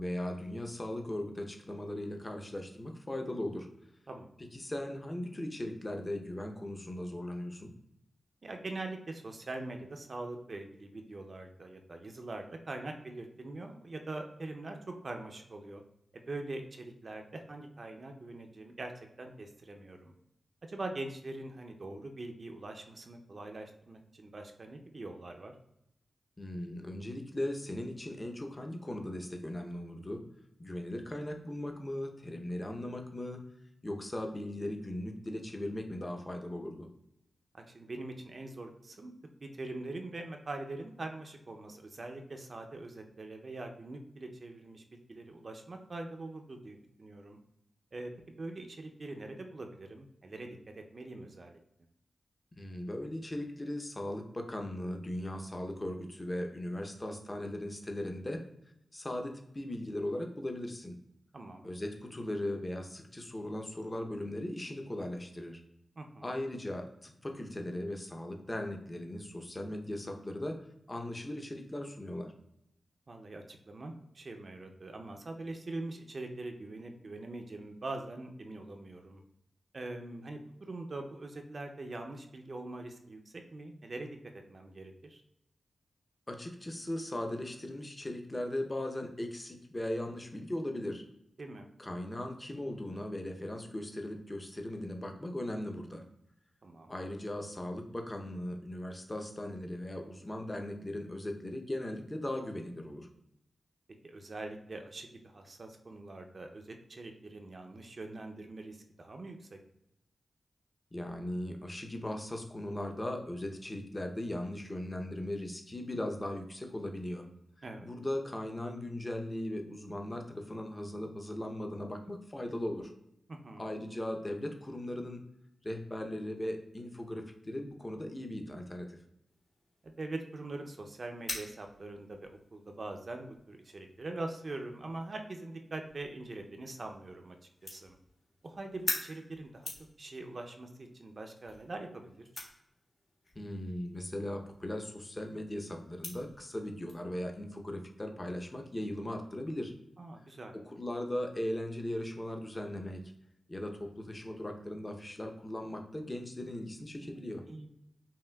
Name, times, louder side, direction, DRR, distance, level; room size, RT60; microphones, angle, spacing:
voice 1, 0.0-3.7 4.5-7.7 26.4-30.2 30.6-33.4 33.8-36.9 52.6-58.4 58.9-60.9 61.6-65.6 66.2-70.6 70.9-72.3 86.3-91.0 91.8-96.0 96.9-103.1 110.9-117.2 117.8-122.9 123.6-125.2 125.6-129.0 143.3-149.7 150.5-153.1 153.5-157.4, left 1 dB, 30° left, 3 dB, 0.7 m, -38 dB
voice 2, 8.4-15.8 16.1-20.1 20.6-25.6 37.5-39.1 39.4-47.4 47.9-48.1 48.4-50.6 50.9-51.6 61.3-61.7 66.0-66.3 73.1-79.2 79.7-84.1 84.5-85.2 91.4-91.7 96.6-96.9 104.0-109.6 117.6-117.9 123.3-123.6 129.8-137.4 137.6-138.0 138.4-139.7 140.0-142.3 150.0-150.5 157.0-157.2 157.5-157.7, right 2 dB, 55° right, 4 dB, 0.5 m, -43 dB
sound 1, 129.2-147.0, left 2 dB, 60° left, 1.4 m, -46 dB
5.5 x 2.4 x 2.3 m, 0.80 s
cardioid pair, 45°, 0 cm